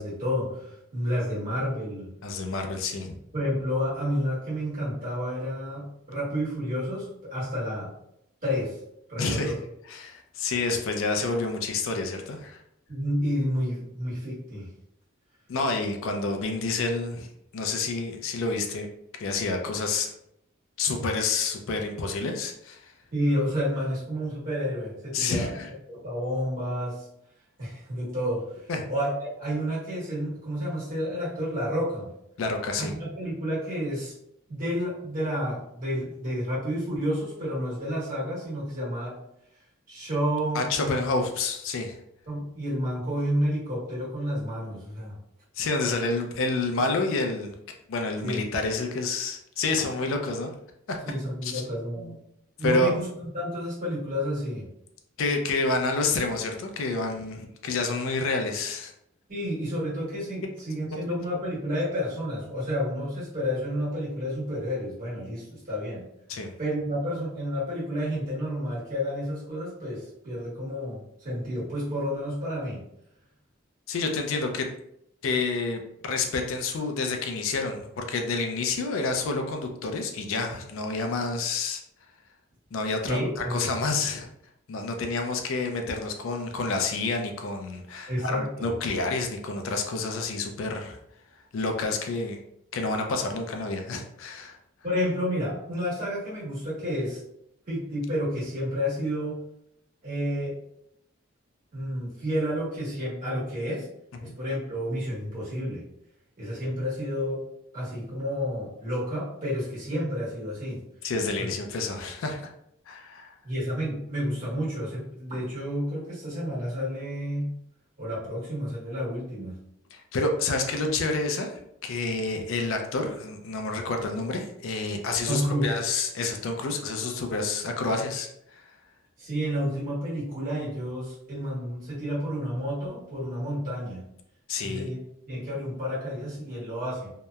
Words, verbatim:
de todo, las de Marvel. Las de Marvel, sí. Por ejemplo, a, a mí una que me encantaba era Rápido y Furiosos, hasta la tres recuerdo. Sí, después ya se volvió mucha historia, ¿cierto? Y muy, muy ficti. No, y cuando Vin Diesel, no sé si, si lo viste, que hacía cosas súper, súper imposibles. Y, o sea, el man es como un superhéroe, se Sí. tira bombas, de todo. O hay, hay una que es, el, ¿cómo se llama este el actor? La Roca. La Roca, Hay sí. una película que es de, la, de, la, de, de Rápido y Furiosos, pero no es de la saga, sino que se llama A Show. Chopin Hobbs, sí. Y el man coge un helicóptero con las manos. O sea, Sí, donde sale el, el malo y el, bueno, el sí, militar es el que es... Sí, son muy locos, ¿no? sí, son muy locas, no, no Pero me gustan tanto esas películas así. que, que van a lo extremo, ¿cierto? Que van, que ya son muy reales. Y, y sobre todo que sig- siguen siendo una película de personas. O sea, uno se espera eso en una película de superhéroes. Bueno, listo, está bien. Sí. Pero en una, perso- en una película de gente normal que hagan esas cosas, pues pierde como sentido. Pues por lo menos para mí. Sí, yo te entiendo que, que respeten su, desde que iniciaron, porque del inicio era solo conductores y ya, no había más, no había otra, Sí, otra cosa más. No, no teníamos que meternos con, con la C I A, ni con armas exacto. nucleares, ni con otras cosas así súper locas que, que no van a pasar nunca en la vida. Por ejemplo, mira, una saga que me gusta que es ficti, pero que siempre ha sido eh, mm, fiel a lo que, siem- a lo que es, es por ejemplo Misión Imposible. Esa siempre ha sido así como loca, pero es que siempre ha sido así. Sí, desde el Es- inicio empezó. y esa me, me gusta mucho. hace- De hecho, creo que esta semana sale, o la próxima sale la última. Pero, ¿sabes qué es lo chévere de esa? Que el actor, no me recuerdo el nombre, eh, hace sus Tom Cruise. propias, es Tom Cruise, hace sus propias acrobacias. Sí, en la última película ellos, el man se tira por una moto, por una montaña, y se Sí, tiene, tiene que abrir un paracaídas y él lo hace.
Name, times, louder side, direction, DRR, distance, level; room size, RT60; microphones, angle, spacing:
voice 1, 0.0-2.1 3.3-7.9 8.4-8.8 9.1-9.6 12.9-14.7 23.1-25.5 25.9-27.0 27.6-28.5 28.9-32.1 32.7-34.1 34.5-39.2 39.9-41.0 42.3-45.1 48.2-48.4 51.0-52.2 52.6-54.6 59.3-66.0 66.6-72.8 83.0-83.7 88.1-88.7 94.8-97.2 97.7-99.4 100.0-100.6 101.7-103.8 104.2-105.8 106.4-107.5 107.7-110.8 111.4-111.5 113.4-117.5 118.0-119.6 125.3-125.7 129.2-134.1 134.6-135.0 135.3-137.1, equal, 40° right, -8 dB, 1.3 m, -30 dB
voice 2, 2.2-3.2 9.2-9.5 9.9-12.6 15.5-17.3 17.5-18.9 19.2-20.1 20.8-22.9 25.1-25.7 28.7-28.8 32.4-32.9 40.5-42.0 45.6-47.6 47.9-50.5 50.9-51.0 51.4-51.6 52.0-52.2 52.6-53.0 55.2-58.9 61.0-61.2 66.3-66.5 73.9-74.7 75.2-81.8 82.7-84.3 84.7-91.0 91.5-92.4 92.7-94.6 104.2-104.3 111.0-112.5 112.9-113.3 119.4-119.5 119.9-128.7 134.5-134.9, left 3 dB, 70° left, 4 dB, 0.4 m, -29 dB
2.8 x 2.0 x 2.2 m, 0.76 s
head